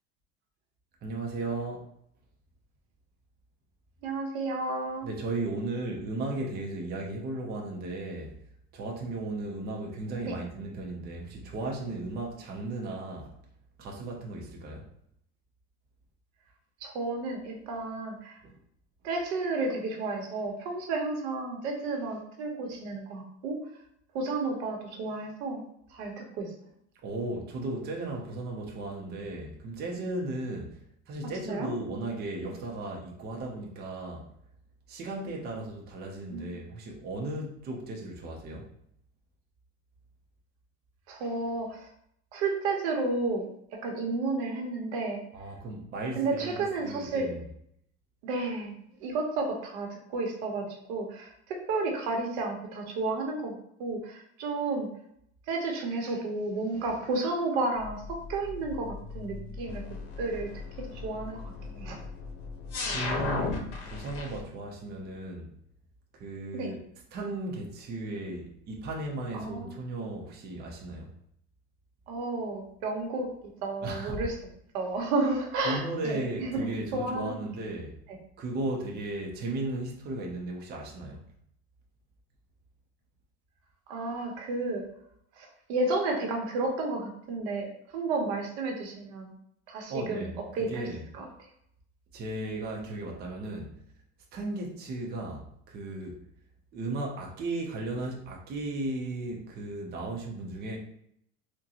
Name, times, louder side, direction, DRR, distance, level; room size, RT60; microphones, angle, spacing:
voice 1, 1.0-1.9 5.0-8.3 8.7-13.3 13.8-14.9 18.4-18.6 27.0-34.3 34.9-38.7 45.3-47.4 58.6-58.8 59.2-59.6 62.9-65.5 66.1-66.8 67.1-71.1 73.8-74.2 75.6-78.0 78.4-81.3 89.9-91.0 92.1-93.7 94.3-96.2 96.7-100.8, right 2 dB, 30° right, 0 dB, 0.6 m, -36 dB
voice 2, 4.0-5.1 10.2-10.3 16.8-18.4 19.0-23.6 24.1-25.6 25.9-26.5 31.5-31.8 32.1-32.2 36.3-36.6 41.1-41.9 42.3-45.2 46.2-47.3 48.2-54.9 55.5-59.8 60.2-60.5 60.8-62.0 66.5-66.7 69.3-69.7 72.1-73.3 73.6-74.4 74.7-77.4 83.9-84.9 85.3-89.3 89.7-90.9 91.1-91.3, right 3 dB, 80° right, 1 dB, 1.0 m, -32 dB
sound 1, 57.8-64.4, left 4 dB, 70° left, 0.9 m, -37 dB
3.7 x 2.2 x 2.8 m, 0.70 s
supercardioid pair, 135°, 33 cm